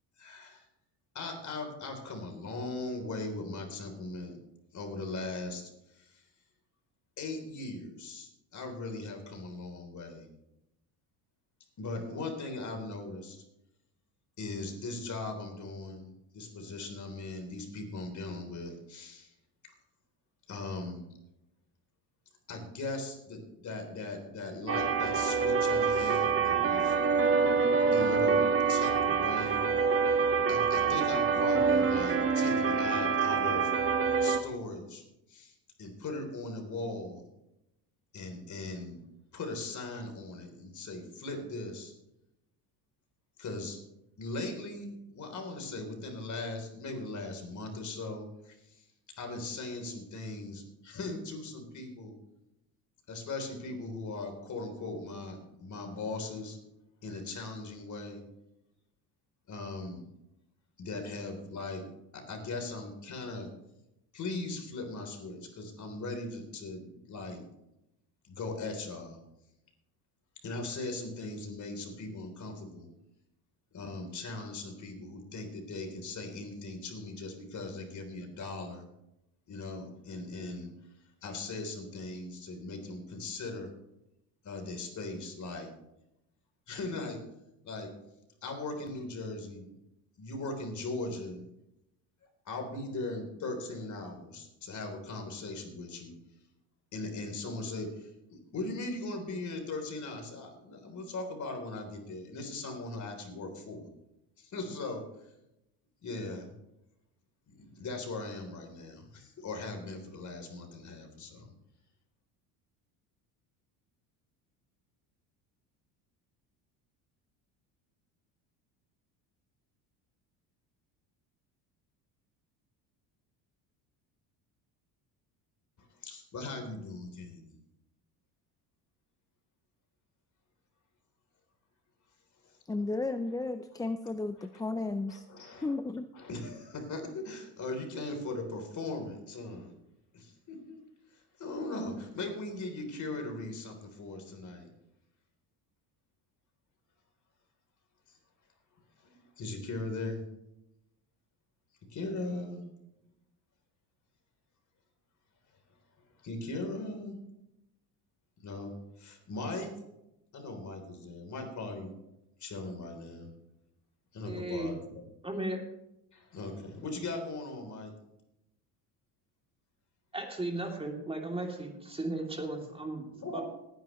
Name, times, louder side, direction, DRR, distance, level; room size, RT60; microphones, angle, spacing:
voice 1, 0.2-0.7 1.1-4.4 4.7-6.2 7.2-10.3 11.8-13.4 14.4-19.3 20.5-21.0 22.5-27.0 27.9-29.7 30.5-33.7 34.2-35.0 35.3-37.2 38.1-39.0 39.3-41.9 43.4-43.8 44.2-52.2 53.1-56.6 57.0-58.2 59.5-60.0 60.8-61.9 62.1-63.5 64.1-67.4 68.2-69.2 70.4-72.9 73.7-78.9 79.5-80.7 81.2-83.7 84.4-85.7 86.7-87.2 87.6-87.9 88.4-89.7 90.2-91.4 92.5-96.2 96.9-103.9 104.4-105.1 106.0-106.5 107.5-111.5 125.8-127.6 133.7-133.8 134.0-134.1 134.4-134.6 135.1-135.7 136.1-139.7 140.1-140.8 141.1-144.7 148.1-148.2 149.0-150.3 151.9-152.6 156.2-157.2 158.4-159.7 160.3-161.9 162.4-163.3 164.1-165.0 166.1-167.9 173.2-173.4, left 2 dB, 40° left, 4 dB, 3.6 m, -39 dB
sound 1, 24.7-34.4, right 5 dB, 30° right, 1.5 m, -26 dB
voice 2, 132.7-135.2 135.6-136.1, left 3 dB, 10° left, 9 dB, 0.4 m, -33 dB
voice 3, 164.2-164.7 165.2-165.6 170.1-173.1 173.3-173.4, right 2 dB, 15° right, 2 dB, 2.9 m, -36 dB
18.5 x 10.5 x 3.1 m, 0.86 s
supercardioid pair, 105°, 43 cm